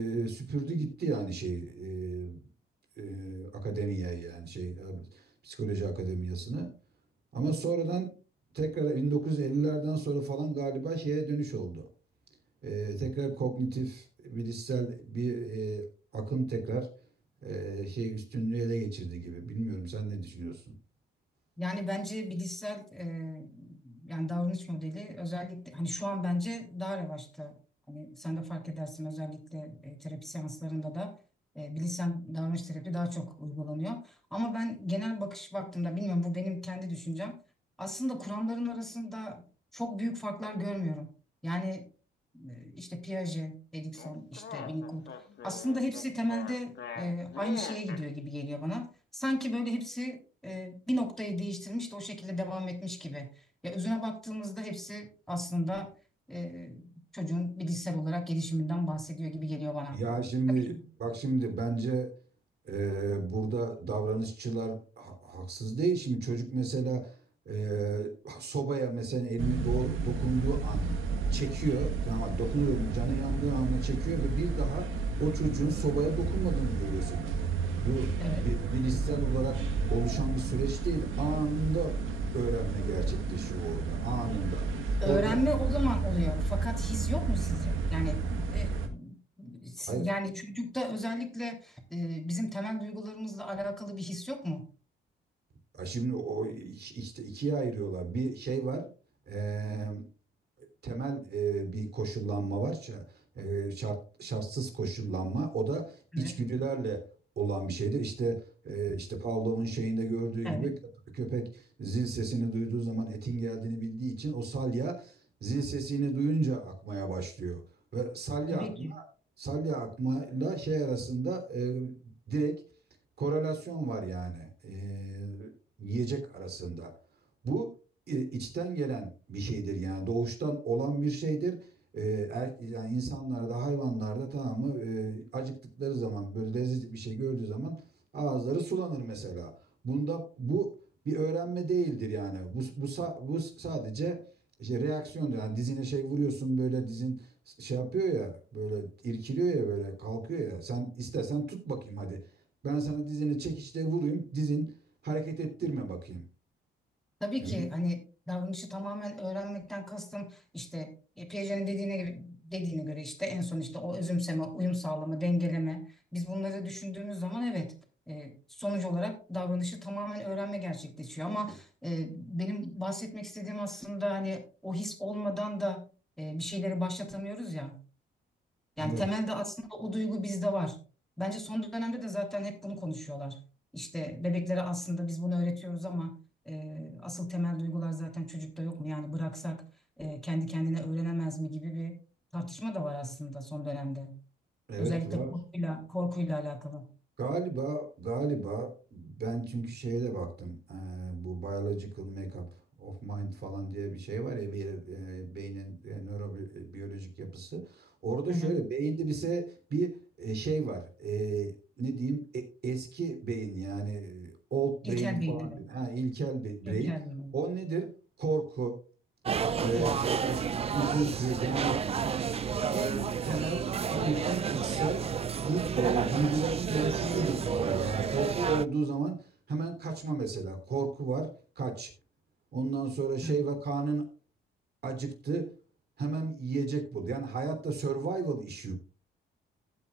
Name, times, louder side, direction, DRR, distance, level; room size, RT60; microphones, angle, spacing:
voice 1, 0.0-2.4 3.0-6.7 7.3-8.1 8.5-11.8 12.6-15.8 16.1-16.9 17.4-20.7 59.9-60.7 61.0-62.1 62.6-67.1 67.4-70.9 71.3-77.2 77.8-79.6 79.9-81.9 82.3-84.7 85.0-85.4 89.9-90.1 95.7-98.9 99.3-100.0 100.8-103.0 103.3-107.0 107.4-108.4 108.6-110.7 111.1-117.6 117.9-119.0 119.4-122.0 122.3-122.5 123.2-125.5 125.8-126.9 127.4-127.7 128.1-131.6 131.9-137.8 138.1-139.5 139.8-140.7 141.0-144.2 144.6-152.2 152.6-154.7 155.0-156.2 157.4-157.7 178.8-179.0 194.7-195.3 197.2-202.5 202.8-216.9 217.3-217.9 218.2-218.8 219.6-220.5 220.7-221.8 222.7-225.0 225.4-229.2 229.5-231.9 232.5-234.0 234.8-235.4 236.0-238.7, right 4 dB, 55° right, 6 dB, 3.3 m, -33 dB
voice 2, 21.6-27.6 27.9-31.1 31.5-37.4 37.8-39.4 39.7-41.1 41.4-41.9 42.3-45.1 45.4-53.3 53.6-55.9 56.3-60.0 60.6-60.8 78.2-78.5 85.0-88.2 88.5-94.7 106.1-106.4 110.4-110.7 118.5-118.9 157.2-167.8 168.1-175.9 176.2-177.8 178.8-180.8 181.2-183.4 183.7-186.2 186.4-189.6 190.0-192.0 192.3-194.1 194.8-196.9 208.3-208.6 214.8-215.6 216.6-217.4 219.7-220.0 233.2-233.4, equal, ahead, 3 dB, 3.3 m, -34 dB
sound 1, 44.0-48.0, left 7 dB, 60° left, 1.6 m, -42 dB
sound 2, 69.4-88.9, right 4 dB, 85° right, 1.4 m, -31 dB
sound 3, 219.3-228.7, right 7 dB, 30° right, 0.4 m, -31 dB
15.5 x 9.4 x 2.4 m, 0.36 s
cardioid pair, 90°, 20 cm